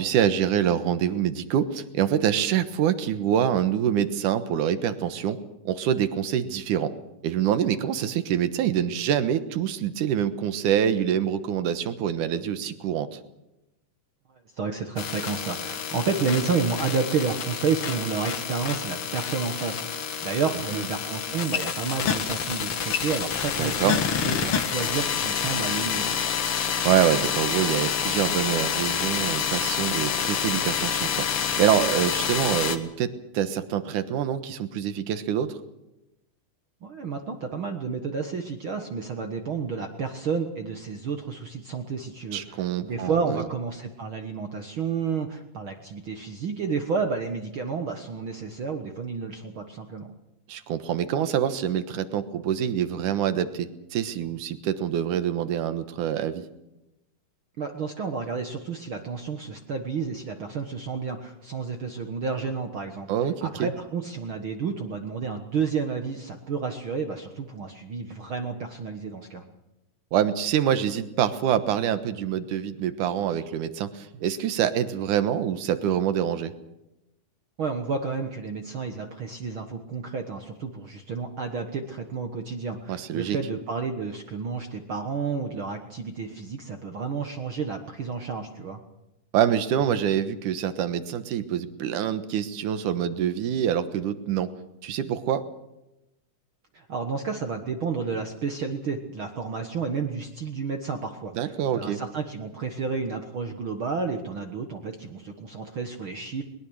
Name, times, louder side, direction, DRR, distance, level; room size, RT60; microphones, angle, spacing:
voice 1, 0.0-5.4 5.6-6.9 7.2-13.2 20.7-20.9 23.6-24.0 26.8-31.1 31.6-33.1 33.3-35.6 42.3-43.4 50.5-56.4 63.1-63.3 63.6-63.7 70.1-76.5 82.9-83.4 89.3-94.5 94.8-95.4 101.3-102.0, right 9 dB, 75° right, 11 dB, 2.7 m, -25 dB
voice 2, 14.5-26.2 36.8-50.1 57.6-69.5 77.6-88.8 96.7-106.4, right 5 dB, 50° right, 5 dB, 1.7 m, -31 dB
sound 1, 15.0-32.8, left 7 dB, 50° left, 2.0 m, -28 dB
21.5 x 21.0 x 6.5 m, 0.93 s
omnidirectional pair, 3.7 m